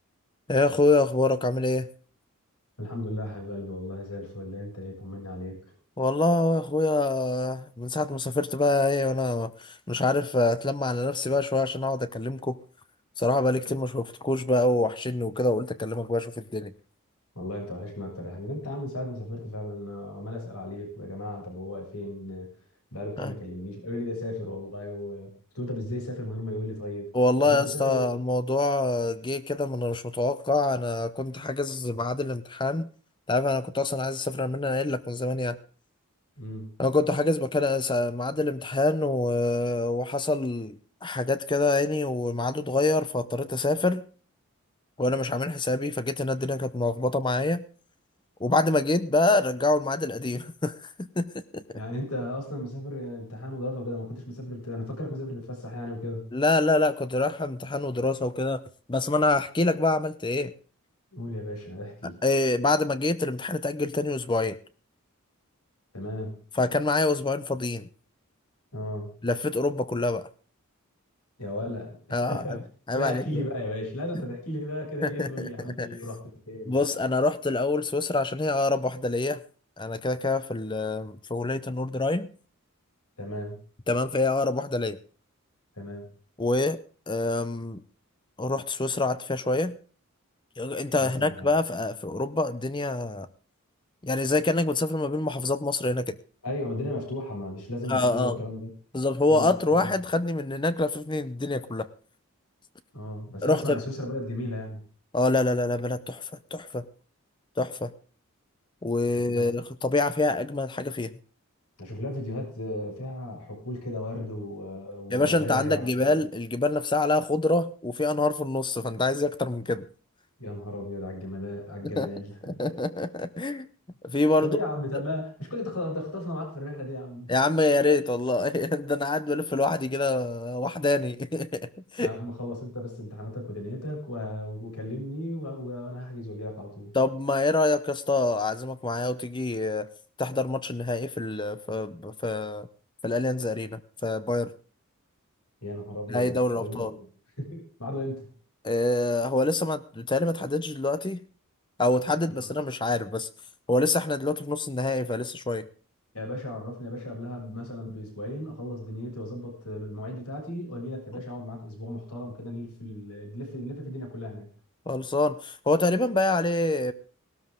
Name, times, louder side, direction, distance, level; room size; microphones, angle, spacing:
voice 1, 0.5-1.9 6.0-12.6 13.2-16.7 23.2-23.3 27.1-32.9 33.3-35.6 36.8-44.0 45.0-47.6 48.4-51.6 56.3-58.6 58.9-60.5 62.2-64.6 66.6-67.9 69.2-70.3 72.1-72.6 72.9-73.2 75.0-75.5 75.8-75.9 76.7-79.4 79.8-82.3 83.9-85.0 86.4-87.8 88.4-89.8 90.6-93.3 94.0-96.2 97.9-98.4 98.9-101.9 103.4-103.8 105.1-106.9 107.6-107.9 108.8-111.1 115.1-119.8 122.0-122.1 122.6-123.7 124.0-124.6 127.3-132.2 136.9-139.9 140.2-142.7 143.0-144.5 146.1-146.9 148.6-151.2 151.8-153.3 153.7-155.7 164.9-166.9, left 2 dB, 20° left, 0.6 m, -26 dB
voice 2, 2.8-5.6 17.4-22.5 22.9-27.1 27.4-28.1 36.4-36.7 51.7-56.3 61.1-62.2 65.9-66.4 68.7-69.1 71.4-72.6 72.9-76.8 83.2-83.6 85.8-86.1 91.0-91.5 96.4-98.7 99.3-99.9 102.9-104.8 109.1-109.5 111.8-116.2 120.4-122.7 124.4-127.3 132.0-136.9 145.6-147.1 147.4-148.3 152.4-152.5 156.1-164.5, left 1 dB, 85° left, 7.0 m, -35 dB
18.0 x 13.0 x 3.7 m
head